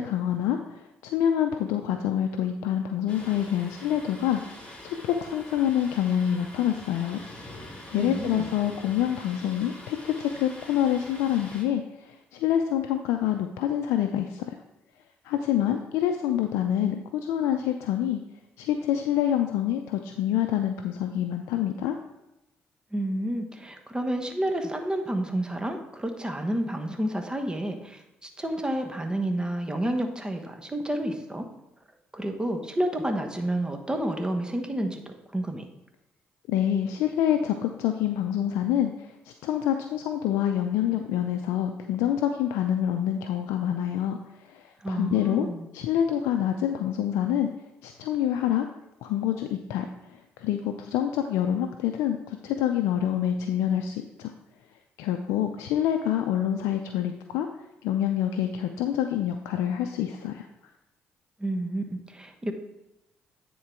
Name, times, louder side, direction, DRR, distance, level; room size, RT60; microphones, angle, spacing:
voice 1, 0.0-14.6 15.2-18.2 18.6-22.0 36.5-45.5 45.7-47.5 47.8-48.7 49.0-54.3 55.0-57.5 57.8-60.5, left 10 dB, 80° left, 5 dB, 0.4 m, -27 dB
Thunder, 3.1-11.6, left 1 dB, 20° left, 2.4 m, -45 dB
voice 2, 7.9-8.5 22.9-31.5 32.1-35.7 44.8-45.7 61.4-62.5, right 1 dB, 15° right, 5 dB, 1.2 m, -30 dB
9.4 x 3.8 x 4.5 m, 0.92 s
supercardioid pair, 60°, 5 cm